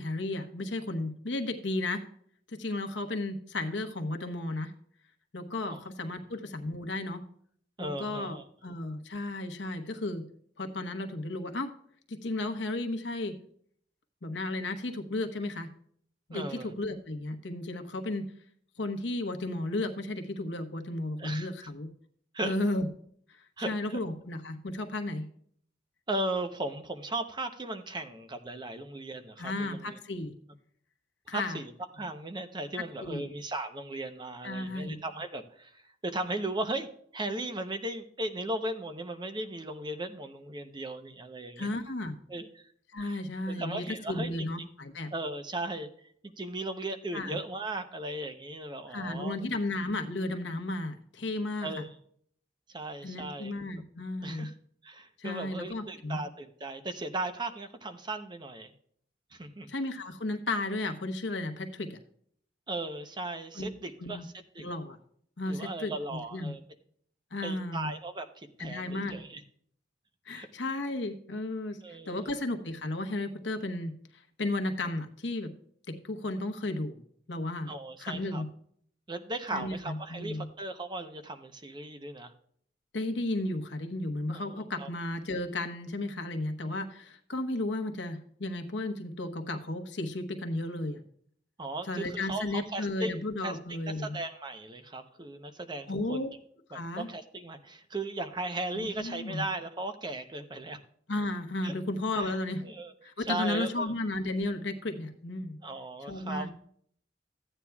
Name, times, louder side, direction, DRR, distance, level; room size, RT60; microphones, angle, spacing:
voice 1, 0.0-2.0 2.5-4.7 5.3-7.2 7.8-8.4 8.6-10.2 10.6-11.7 12.1-13.4 14.2-15.7 16.3-18.3 18.8-21.9 22.4-22.9 23.7-25.2 29.4-30.3 31.3-31.6 33.0-33.3 34.4-35.0 41.6-42.2 42.9-45.1 47.1-47.4 48.9-51.7 53.0-54.5 55.2-56.2 59.7-62.0 63.6-63.7 64.0-64.2 64.6-65.0 65.4-66.5 67.3-67.9 68.6-69.2 70.3-71.8 72.1-73.9 74.4-75.5 75.9-77.0 77.3-77.7 78.0-78.5 79.5-80.5 82.9-91.0 91.9-94.2 95.9-96.3 96.7-97.1 98.8-99.4 101.1-102.6 103.0-105.6 106.1-106.5, left 2 dB, 85° left, 6 dB, 1.1 m, -34 dB
voice 2, 7.8-8.4 16.3-16.7 21.2-21.5 22.3-22.5 23.6-24.0 26.1-30.0 31.3-36.9 37.1-41.7 42.3-42.6 43.0-43.2 43.5-44.5 45.1-45.9 46.4-49.4 51.6-51.9 52.7-53.5 54.2-54.5 54.8-58.7 59.3-59.7 62.7-64.7 65.5-66.6 67.4-69.4 70.3-70.5 71.8-72.4 77.7-78.4 79.1-82.3 84.3-84.9 91.6-93.6 94.0-96.3 96.7-100.8 101.6-101.7 102.1-102.3 102.6-102.9 103.3-103.9 105.6-106.5, right 2 dB, 25° right, 7 dB, 0.7 m, -37 dB
14.5 x 9.0 x 2.3 m, 0.62 s
head